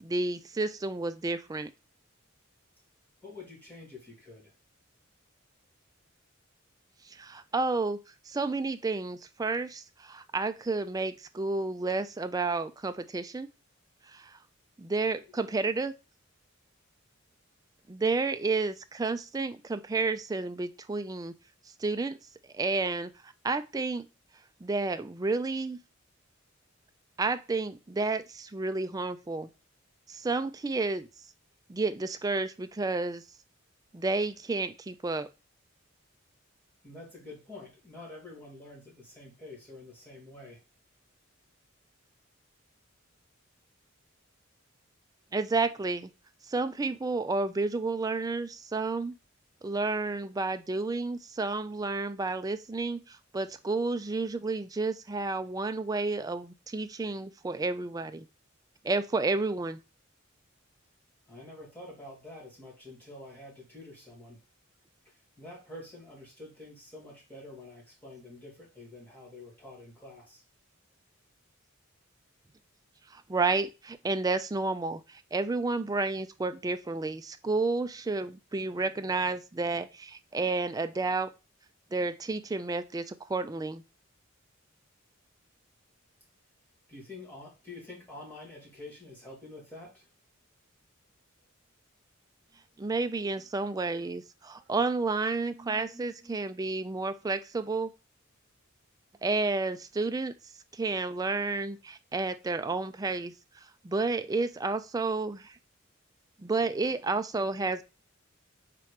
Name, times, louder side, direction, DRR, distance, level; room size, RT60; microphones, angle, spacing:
voice 1, 0.0-1.7 7.1-8.0 8.3-13.5 14.1-14.4 14.8-15.9 17.9-21.3 21.8-22.2 22.5-24.1 24.6-25.8 27.2-29.5 30.1-31.1 31.7-33.2 33.9-35.3 45.3-46.1 46.5-49.1 49.6-58.2 58.8-59.8 73.1-81.3 81.9-83.8 92.8-97.9 99.2-100.3 100.7-103.3 103.8-105.6 106.4-107.8, right 3 dB, 20° right, 12 dB, 0.3 m, -31 dB
voice 2, 3.2-4.5 36.8-40.6 61.3-64.4 65.0-70.4 86.9-90.1 92.5-92.9 94.5-94.8 95.5-96.6, left 2 dB, 10° left, -5 dB, 2.5 m, -48 dB
4.5 x 4.2 x 4.9 m, 0.29 s
head